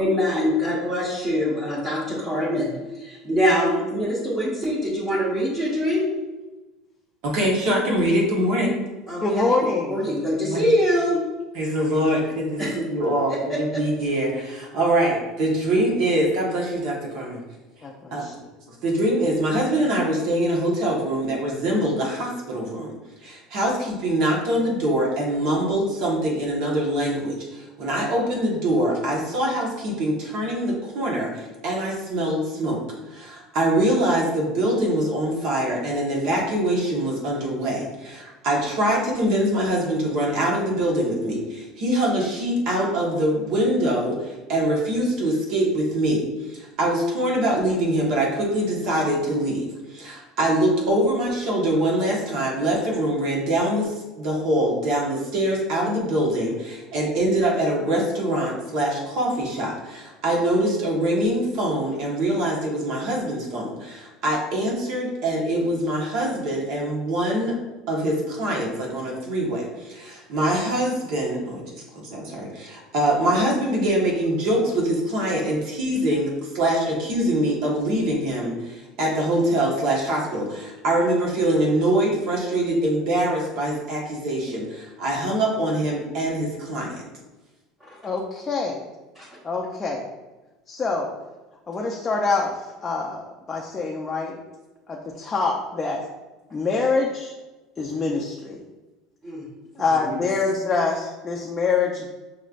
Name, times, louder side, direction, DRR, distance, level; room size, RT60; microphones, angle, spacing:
voice 1, 0.0-6.2 9.1-9.2 9.9-11.2 12.6-12.8 13.3-13.6 87.8-87.9 89.1-89.3 99.2-99.4, equal, 25° right, -8 dB, 1.0 m, -24 dB
voice 2, 7.2-8.8 10.4-10.7 11.5-12.6 12.9-17.4 18.1-18.2 18.8-22.9 23.2-32.8 33.1-67.6 67.9-76.3 76.5-87.0 99.9-100.2, right 1 dB, 60° right, -1 dB, 1.2 m, -24 dB
voice 3, 9.2-10.0 17.8-18.3 88.0-88.8 89.4-90.0 90.7-91.1 91.7-92.5 92.8-94.4 94.9-96.0 96.5-97.3 97.8-98.6 99.8-102.1, left 4 dB, 20° left, -1 dB, 0.5 m, -25 dB
5.3 x 3.2 x 2.5 m, 1.1 s
supercardioid pair, 135°, 0 cm